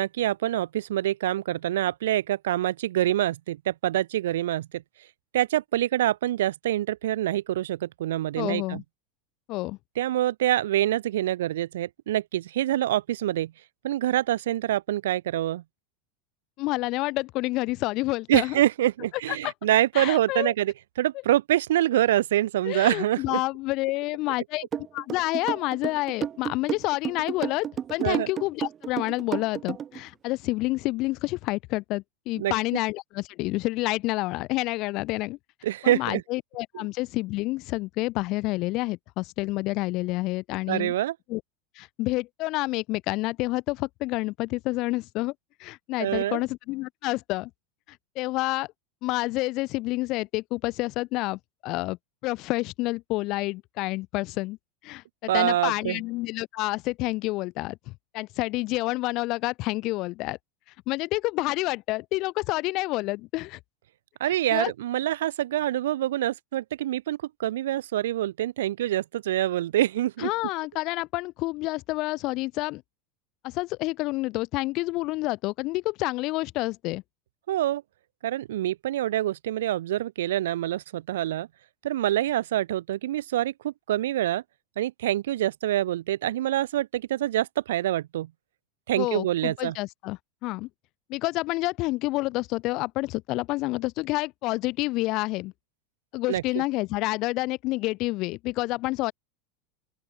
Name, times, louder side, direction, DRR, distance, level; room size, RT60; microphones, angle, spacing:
voice 1, 0.0-4.8 5.3-8.8 10.0-13.5 13.8-15.6 18.3-23.4 28.0-28.3 32.3-32.5 35.6-36.2 36.7-36.8 40.7-41.1 46.0-46.4 55.3-56.0 64.2-70.3 77.5-77.8 78.2-81.5 81.8-84.4 84.8-88.3 88.9-89.7 96.3-96.6, right 13 dB, 90° right, 1.6 m, -26 dB
voice 2, 8.4-8.8 9.5-9.8 16.6-18.6 19.3-19.5 19.9-20.5 22.7-35.4 35.8-40.9 41.3-41.4 41.8-45.3 45.6-47.5 48.2-48.7 49.0-52.0 52.2-54.6 54.8-60.4 60.9-63.6 64.3-64.7 70.2-72.8 73.4-77.0 89.0-90.7 91.1-95.5 96.1-99.1, left 20 dB, 50° left, 0.6 m, -29 dB
sound 1, 24.7-30.0, right 9 dB, 30° right, 0.7 m, -31 dB
open air
supercardioid pair, 130°, 0 cm